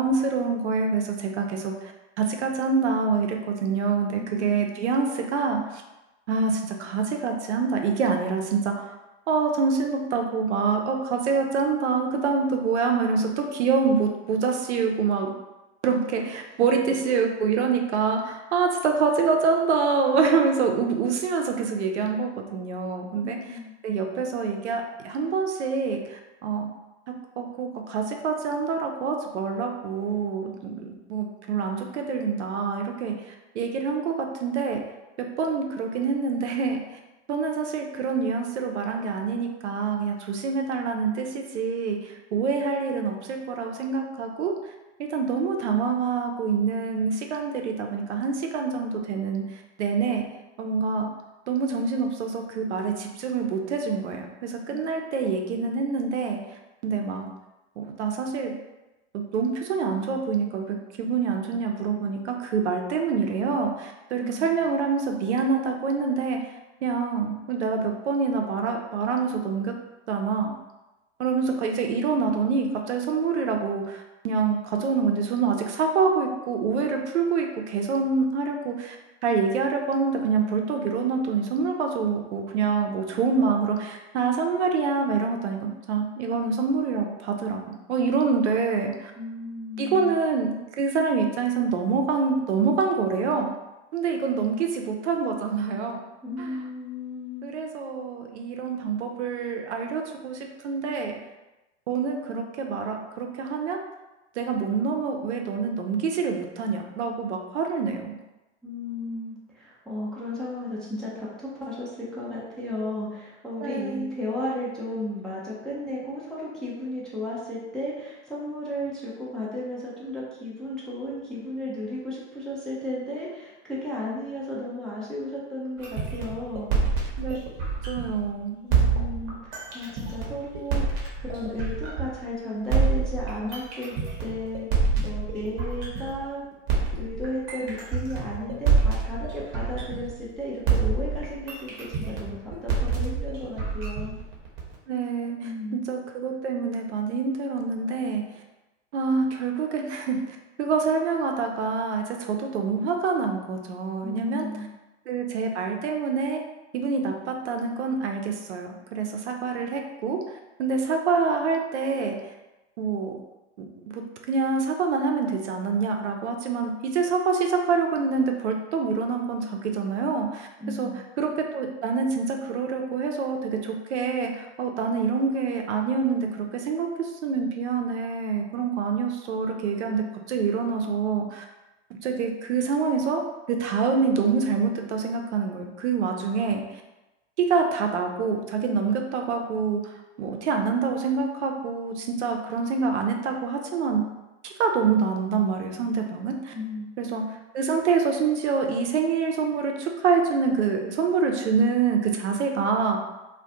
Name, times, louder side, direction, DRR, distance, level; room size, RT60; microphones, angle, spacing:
voice 1, 0.0-1.9 2.2-5.6 6.3-8.9 9.3-15.3 15.8-23.4 23.8-26.7 27.4-33.1 33.5-34.8 35.4-36.8 37.3-44.5 45.0-49.4 49.8-50.2 50.6-51.1 51.5-56.4 56.8-57.3 57.8-58.5 59.1-66.4 66.8-69.7 70.1-70.5 71.2-79.0 79.2-89.1 89.8-93.5 93.9-96.0 96.4-96.5 97.4-100.4 100.6-101.2 101.9-103.8 104.4-108.2 113.6-114.1 127.2-127.4 127.9-128.6 144.9-145.5 145.9-148.2 148.9-154.5 155.1-156.4 156.7-160.2 160.6-162.2 162.8-163.1 163.6-170.5 170.8-170.9 171.2-176.9 177.2-181.4 182.0-183.2 183.5-186.6 187.5-189.8 190.2-194.1 194.4-196.5 197.0-197.2 197.5-203.0, right 5 dB, 70° right, 3 dB, 0.5 m, -26 dB
voice 2, 4.1-4.8 16.6-16.8 23.2-23.7 54.7-54.8 64.1-64.7 89.2-90.1 96.2-97.5 108.6-126.8 128.6-134.7 135.0-136.4 136.9-144.2 145.2-145.8 154.0-154.7 170.6-171.0 196.5-196.9, left 1 dB, ahead, -7 dB, 0.3 m, -34 dB
sound 1, 125.8-128.3 128.7-132.2 132.7-136.2 136.7-140.4 140.7-144.8, right 4 dB, 35° right, 0.7 m, -26 dB
2.3 x 2.1 x 2.6 m, 1.0 s
hypercardioid pair, 95°, 35 cm